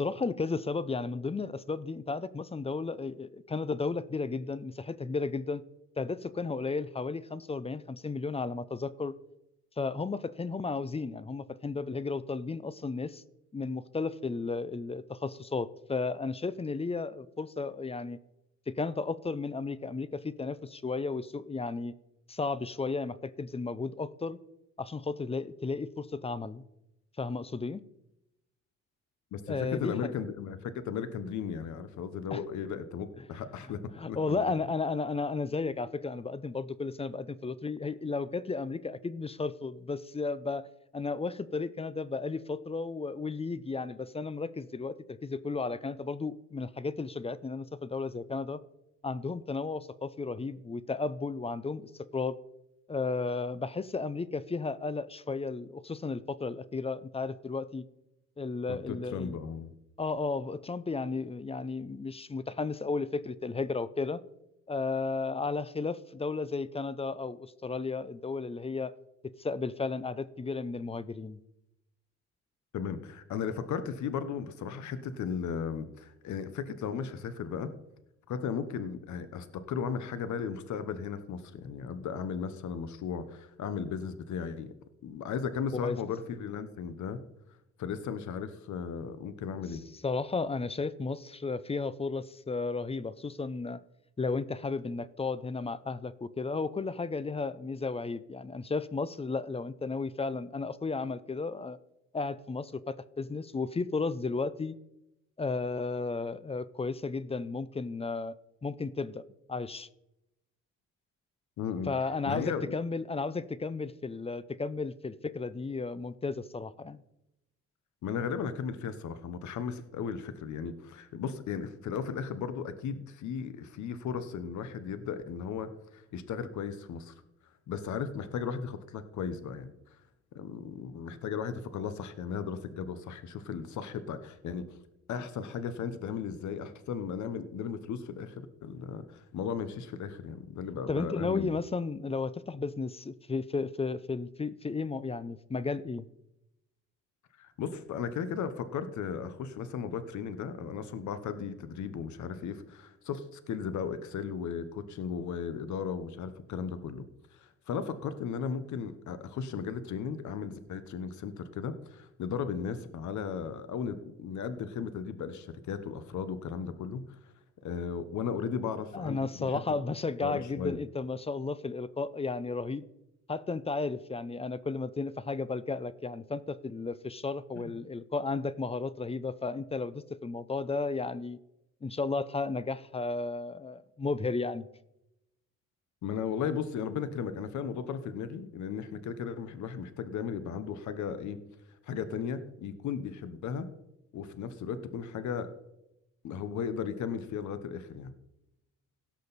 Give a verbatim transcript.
صراحة لكذا سبب، يعني من ضمن الأسباب دي أنت عندك مثلًا دولة آآ كندا دولة كبيرة جدًا، مساحتها كبيرة جدًا، تعداد سكانها قليل حوالي خمسة وأربعين، خمسين مليون على ما أتذكر، فهُم فاتحين هُم عاوزين، يعني هُم فاتحين باب الهجرة وطالبين أصلًا ناس من مختلف ال ال التخصصات، فأنا شايف إن ليّا فرصة يعني في كندا أكتر من أمريكا، أمريكا في تنافس شوية والسوق يعني صعب شوية، يعني محتاج تبذل مجهود أكتر عشان خاطر تلاقي تلاقي فرصة عمل، فاهمة أقصد إيه؟ بس آآ فكره دي حاجة. الامريكان فكره امريكان دريم، يعني عارف قصدي اللي هو ايه، لا انت ممكن تحقق احلامك والله كلها. أنا أنا أنا أنا أنا زيك على فكرة، أنا باقدّم برضه كل سنة باقدّم في اللوتري، هي لو جات لي أمريكا أكيد مش هارفض، بس ب أنا واخد طريق كندا بقى لي فترة و واللي ييجي يعني، بس أنا مركّز دلوقتي تركيزي كلّه على كندا، برضه من الحاجات اللي شجّعتني إن أنا أسافر دولة زي كندا، عندهم تنوُّع ثقافي رهيب وتقبُّل وعندهم استقرار. آآ باحس أمريكا فيها قلق شوية ال وخصوصًا الفترة الأخيرة، أنت عارف دلوقتي ال منطقه ال ال ترامب اه. آه، آه، ترامب يعني يعني مش متحمّس أوي لفكرة الهجرة وكده، آآ على خلاف دولة زي كندا أو أستراليا، الدول اللي هي بتستقبل فعلًا أعداد كبيرة من المهاجرين. تمام. انا اللي فكرت فيه برضو بصراحه حته ال آه، فكره لو مش هسافر بقى، فكرت انا ممكن آه، استقر واعمل حاجه بقى للمستقبل هنا في مصر، يعني ابدا اعمل مثلا مشروع، اعمل بيزنس بتاعي. عايز اكمل صراحه موضوع كويس. الفريلانسنج ده، فلسه مش عارف آه، ممكن اعمل ايه. الصراحة أنا شايف مصر فيها فرص رهيبة، خصوصًا لو أنت حابب إنك تقعد هنا مع أهلك وكده، هو كل حاجة ليها ميزة وعيب، يعني أنا شايف مصر لأ، لو أنت ناوي فعلًا، أنا أخويا عمل كده، آآ قاعد في مصر وفتح business وفي فرص دلوقتي آآ آآ كويسة جدًا، ممكن آه، ممكن تبدأ عايش. م-م. فأنا ما عاوزك هي تكمّل أنا عاوزك تكمّل في ال تكمّل في الفكرة دي، ممتازة الصراحة يعني. ما انا غالبا هكمل فيها الصراحه، متحمس قوي للفكره دي يعني. بص يعني في الاول وفي الاخر برضو اكيد في في فرص ان الواحد يبدا ان هو يشتغل كويس في مصر، بس عارف محتاج الواحد يخطط لك كويس بقى يعني. أم، محتاج الواحد يفكر لها صح، يعملها دراسه جدوى صح، يشوف الصح بتاع يعني احسن حاجه فعلا تتعمل ازاي، احسن ما نعمل نرمي فلوس في الاخر الموضوع ما يمشيش في الاخر، يعني ده اللي بقى, طب أنت بقى قلقان ناوي منه. مثلًا لو هتفتح business في في في في ال في في إيه م يعني في مجال إيه؟ بص انا كده كده فكرت اخش مثلا موضوع التريننج ده، انا اصلا بعرف ادي تدريب ومش عارف ايه، في سوفت سكيلز بقى واكسل وكوتشنج واداره ومش عارف الكلام ده كله. فانا فكرت ان انا ممكن اخش مجال التريننج، اعمل زي تريننج سنتر كده، ندرب الناس على او ن- نقدم خدمه تدريب بقى للشركات والافراد والكلام ده كله. أه وانا اوريدي بعرف أنا عندي الصراحة حته باشجّعك جدًا، أنت شويه. ما شاء الله في الإلقاء يعني رهيب، حتى أنت عارف يعني أنا كل ما اتزنق في حاجة بالجأ لك يعني، فأنت في ال في الشرح والإلقاء عندك مهارات رهيبة، فأنت لو دوست في الموضوع ده يعني إن شاء الله هتحقق نجاح آه، مبهر يعني. ما انا والله بص يا ربنا يكرمك، انا فاهم الموضوع طرف في دماغي، لان احنا كده كده الواحد محتاج دايما يبقى عنده حاجه ايه، حاجه تانية يكون بيحبها، وفي نفس الوقت تكون حاجه هو يقدر يكمل فيها لغايه الاخر يعني.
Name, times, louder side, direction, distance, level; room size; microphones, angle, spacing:
voice 1, 0.0-5.6 6.0-9.1 9.8-13.2 13.5-18.2 18.7-21.9 22.3-24.4 24.8-26.6 27.2-27.8 29.5-30.1 32.3-32.4 34.0-40.7 40.9-48.6 49.0-52.4 52.9-57.8 58.4-59.4 60.0-64.2 64.7-68.9 69.2-71.4 85.7-86.0 90.0-93.8 94.2-101.8 102.1-104.7 105.4-108.3 108.6-109.2 109.5-109.9 111.9-117.0 140.9-146.1 168.9-172.8 173.3-181.4 181.8-184.7, left 4 dB, 20° left, 0.5 m, -34 dB
voice 2, 29.3-33.8 34.1-34.4 58.7-59.7 72.7-77.7 78.3-84.7 85.0-87.2 87.8-89.8 111.6-111.9 112.3-112.7 118.0-127.1 127.7-129.7 130.3-134.6 135.1-141.5 147.4-157.1 157.4-167.2 167.6-169.5 170.2-170.8 177.5-177.7 186.0-191.4 191.8-193.7 194.1-195.5 196.2-198.1, left 7 dB, 70° left, 1.0 m, -36 dB
17.0 x 6.4 x 4.1 m
cardioid pair, 90°, 30 cm